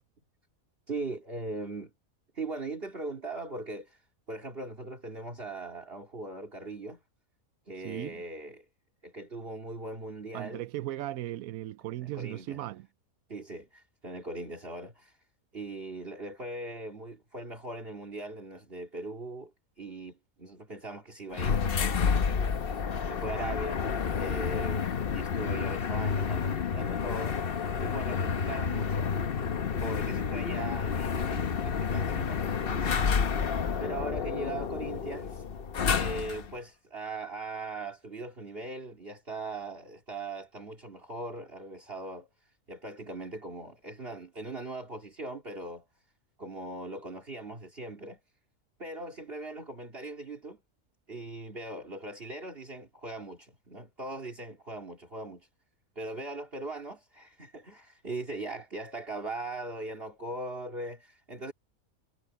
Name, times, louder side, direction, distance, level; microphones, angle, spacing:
voice 1, 0.9-1.9 2.3-4.0 4.3-7.0 7.7-8.6 9.0-10.7 12.0-12.6 13.3-15.1 15.5-19.5 19.8-23.9 24.1-27.4 27.8-29.1 29.7-33.1 33.8-35.4 35.9-42.3 42.7-45.8 46.4-48.2 48.8-50.6 51.1-55.5 56.0-61.5, right 2 dB, 40° right, 2.8 m, -40 dB
voice 2, 7.7-8.2 10.3-12.9, right 14 dB, 80° right, 1.0 m, -37 dB
sound 1, 21.3-36.5, left 6 dB, 45° left, 1.0 m, -30 dB
omnidirectional pair, 1.5 m